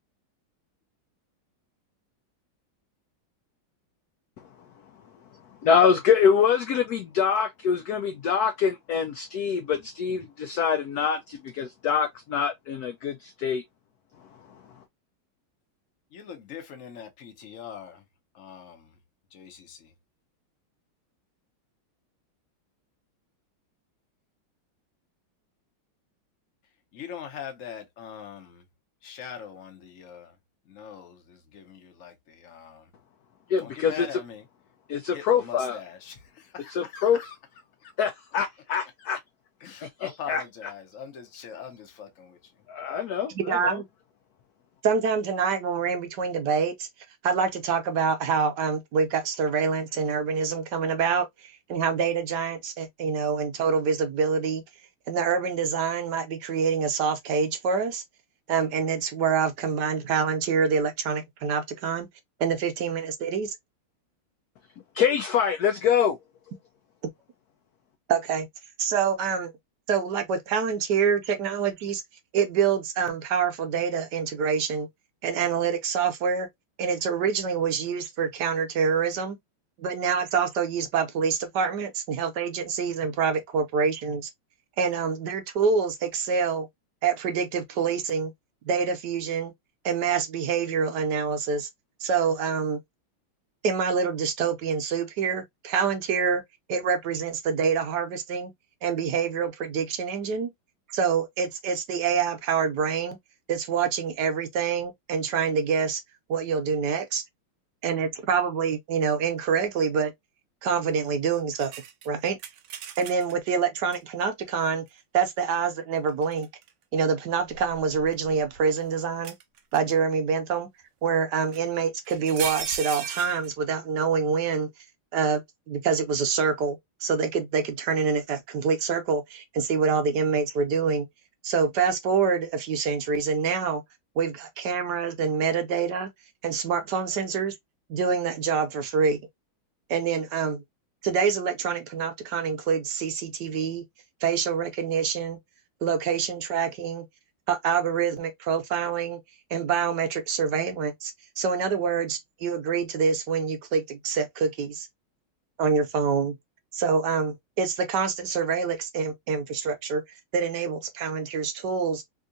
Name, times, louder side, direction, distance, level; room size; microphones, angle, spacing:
voice 1, 5.6-13.6 33.5-34.1 34.9-35.8 36.7-37.2 38.0-39.2 39.8-40.4 42.7-43.8 64.9-66.2, left 7 dB, 80° left, 0.8 m, -24 dB
voice 2, 16.1-18.0 18.3-19.0 19.3-19.9 26.9-28.6 29.0-30.4 30.7-32.9 33.6-34.5 35.1-37.4 37.8-37.9 39.6-42.5, left 8 dB, 50° left, 1.0 m, -42 dB
voice 3, 43.3-43.8 44.8-46.9 47.2-54.6 55.1-58.0 58.5-62.1 62.4-63.5 68.1-68.5 68.8-69.5 69.9-72.0 72.3-74.9 75.2-76.5 76.8-79.4 79.8-84.3 84.8-86.7 87.0-88.3 88.6-89.5 89.8-91.7 92.0-92.8 93.6-96.4 96.7-98.5 98.8-100.5 100.9-103.2 103.5-106.0 106.3-107.2 107.8-110.1 110.6-111.7 112.0-112.4 113.0-114.8 115.1-116.5 116.9-119.3 119.7-120.7 121.0-124.7 125.1-125.4 125.7-131.1 131.4-133.8 134.2-136.1 136.4-137.5 137.9-139.2 139.9-140.6 141.0-143.8 144.2-145.4 145.8-147.0 147.5-149.2 149.5-154.9 155.6-156.4 156.7-160.0 160.3-162.0, right 6 dB, 65° right, 1.2 m, -26 dB
sound 1, 111.6-113.3 113.9-114.0 116.1-116.7 117.5-118.6 119.2-119.9 121.5-121.6 122.1-123.5, right 8 dB, 85° right, 1.5 m, -36 dB
3.5 x 2.7 x 2.5 m
omnidirectional pair, 2.3 m